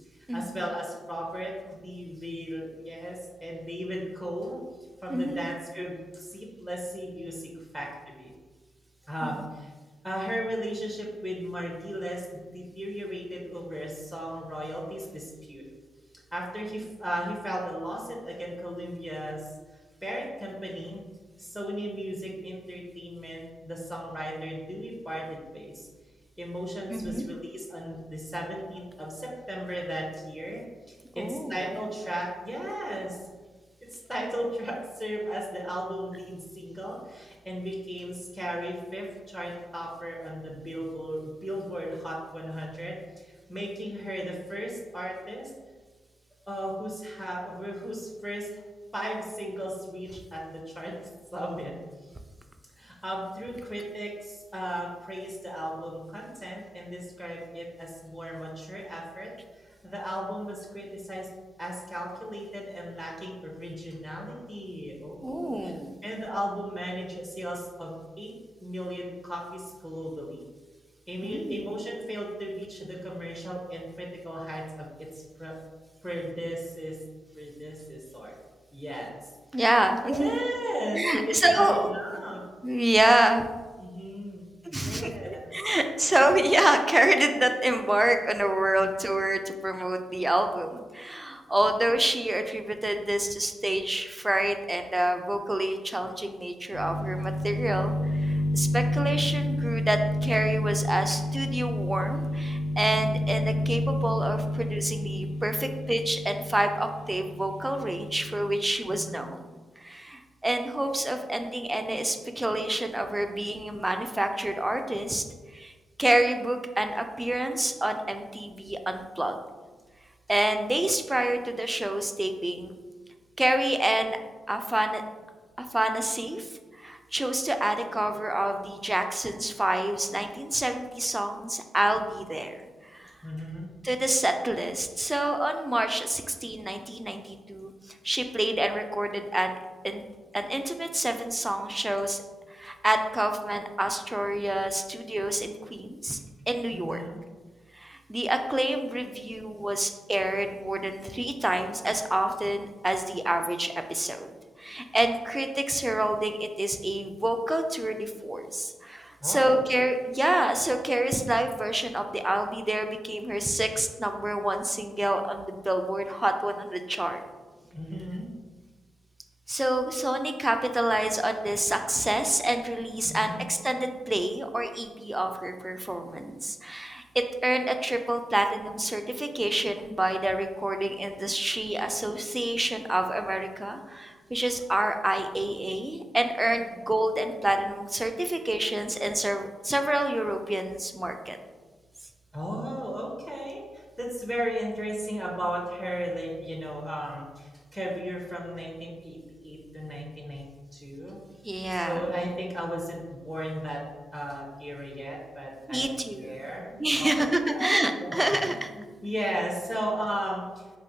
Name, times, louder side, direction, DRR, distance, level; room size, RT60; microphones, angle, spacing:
voice 1, 0.3-3.2 3.4-4.6 5.0-7.4 7.7-8.3 9.1-9.7 10.0-15.6 16.3-19.4 20.0-21.0 21.4-25.9 26.4-30.6 31.1-33.2 34.1-43.0 43.5-45.5 46.5-48.5 48.9-50.9 51.3-51.7 52.8-59.3 59.8-61.3 61.6-65.7 66.0-68.3 68.6-70.4 71.1-74.9 75.4-75.5 76.0-76.9 77.3-78.3 78.7-79.1 80.1-82.4 83.8-85.5 88.8-88.9 108.9-109.2 133.2-133.7 146.7-147.2 159.2-159.6 167.7-168.3 173.0-173.5 192.3-199.2 199.4-201.2 201.7-203.8 204.1-210.4, equal, 5° left, -2 dB, 0.7 m, -35 dB
voice 2, 5.1-5.4 9.2-9.3 26.9-27.3 31.2-31.5 65.2-66.0 71.2-71.6 79.5-80.4 80.9-81.9 82.6-83.4 84.6-109.4 109.8-115.2 115.5-115.7 116.0-119.4 120.3-122.7 123.4-124.2 124.5-125.0 125.6-126.5 126.8-133.1 133.8-137.7 138.0-139.6 139.8-140.0 140.3-142.2 142.5-146.2 146.5-147.0 147.7-154.3 154.6-167.2 169.5-191.4 201.4-202.1 205.7-206.4 206.8-208.5, right 1 dB, 15° right, 6 dB, 0.4 m, -27 dB
sound 1, 96.7-108.5, left 1 dB, 85° left, 0.4 m, -30 dB
3.4 x 2.4 x 2.7 m, 1.3 s
supercardioid pair, 55°, 0 cm